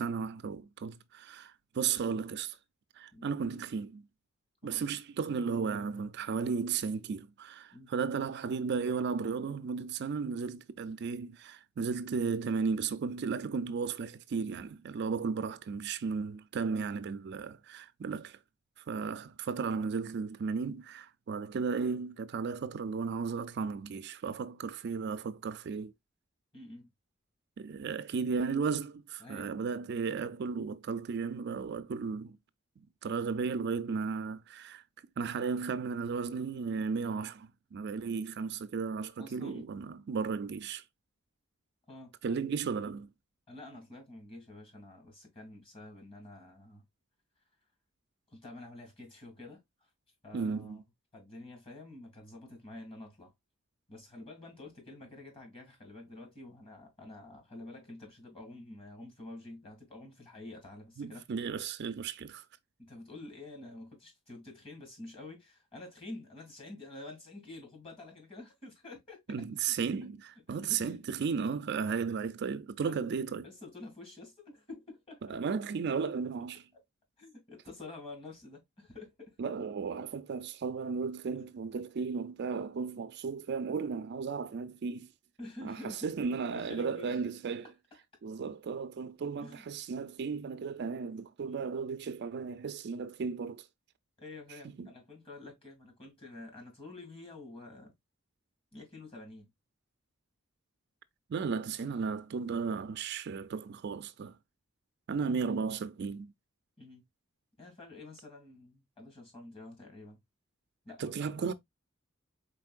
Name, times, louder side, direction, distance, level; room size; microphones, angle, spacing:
voice 1, 0.0-2.6 3.0-4.0 4.6-18.4 18.9-25.9 27.6-32.4 33.0-34.8 35.2-40.8 42.2-43.1 50.3-50.8 61.0-62.4 69.3-73.5 75.3-76.6 79.4-85.1 85.6-87.7 88.2-93.6 94.8-94.9 101.3-104.3 105.1-106.3 111.0-111.5, right 5 dB, 55° right, 0.4 m, -35 dB
voice 2, 26.5-26.9 29.2-29.6 39.2-39.7 41.9-42.4 43.5-46.8 48.3-49.9 50.2-50.8 51.1-53.3 53.9-61.2 62.8-69.8 70.5-71.0 72.8-73.0 73.4-75.4 77.2-79.4 85.4-87.3 87.9-88.0 89.4-89.6 91.5-91.7 94.2-97.9 98.7-99.5 106.8-107.0 107.6-110.2 110.8-111.5, left 2 dB, 30° left, 2.2 m, -49 dB
4.4 x 4.0 x 2.4 m
head